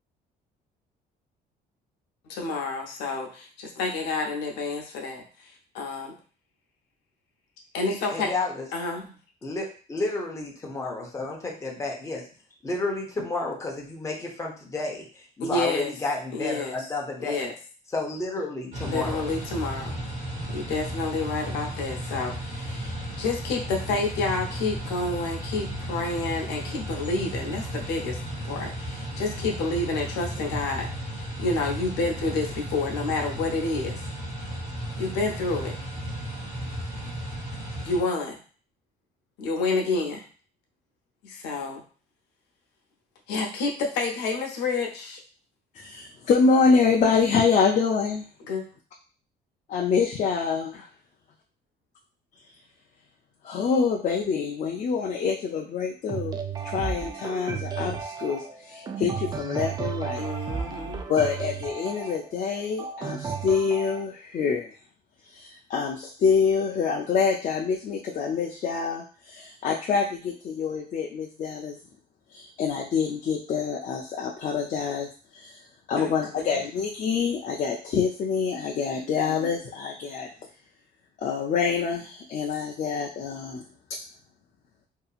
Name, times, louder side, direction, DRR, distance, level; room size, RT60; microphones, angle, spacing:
voice 1, 2.3-6.1 7.7-8.3 8.7-9.2 15.4-15.9 16.3-16.7 17.2-17.5 18.8-19.9 20.5-28.2 28.4-34.0 35.0-35.8 37.8-38.4 39.4-40.3 41.2-41.8 43.3-45.2 48.4-48.6 50.7-50.8 60.2-61.0 75.9-76.6 79.0-79.1, left 3 dB, 80° left, 1 dB, 0.7 m, -29 dB
voice 2, 8.1-8.7 9.4-12.2 12.6-17.4 17.9-19.2, left 2 dB, 20° left, -1 dB, 0.7 m, -31 dB
sound 1, 18.7-38.0, equal, 45° right, 1.1 m, -34 dB
voice 3, 45.7-48.2 49.7-50.9 53.4-56.4 56.6-60.3 61.1-64.7 65.3-71.8 72.3-75.6 75.9-80.3 81.2-83.6 83.9-84.0, left 5 dB, 45° left, 0 dB, 0.4 m, -26 dB
sound 2, 56.1-64.0, right 6 dB, 25° right, 0.3 m, -33 dB
2.7 x 2.5 x 2.4 m, 0.39 s
cardioid pair, 110°, 17 cm